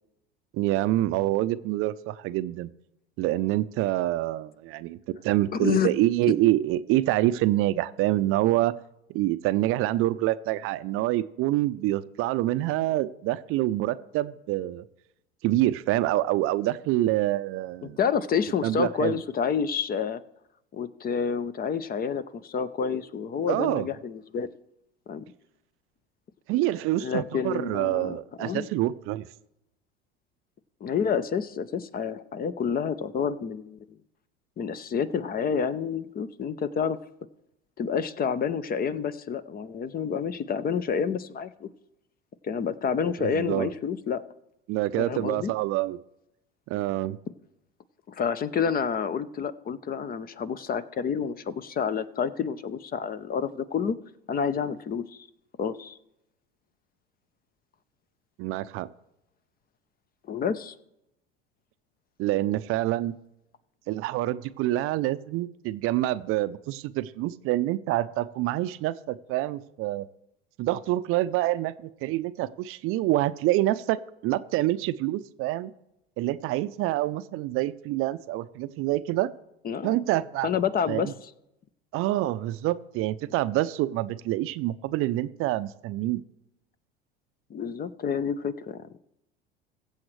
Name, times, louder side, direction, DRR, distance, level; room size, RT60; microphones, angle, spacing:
voice 1, 0.5-2.7 3.2-8.7 9.1-14.8 15.4-18.0 18.6-19.2 23.5-23.9 26.5-29.3 43.2-43.7 44.7-46.0 46.7-47.2 58.4-58.9 62.2-63.1 63.9-70.1 70.6-75.7 76.2-79.3 79.8-80.5 80.9-81.1 81.9-86.2, right 15 dB, 50° right, 15 dB, 0.6 m, -26 dB
voice 2, 5.5-5.9 6.3-6.4 17.8-20.2 20.7-24.5 25.1-25.2 27.0-28.7 30.8-33.8 34.6-37.0 37.8-41.7 42.4-44.2 45.0-45.5 48.1-53.9 54.3-55.3 55.6-56.0 60.3-60.7 79.6-80.0 80.4-81.1 87.5-89.0, left 6 dB, 30° left, 16 dB, 0.7 m, -29 dB
21.5 x 7.8 x 3.2 m, 0.84 s
hypercardioid pair, 75°, 29 cm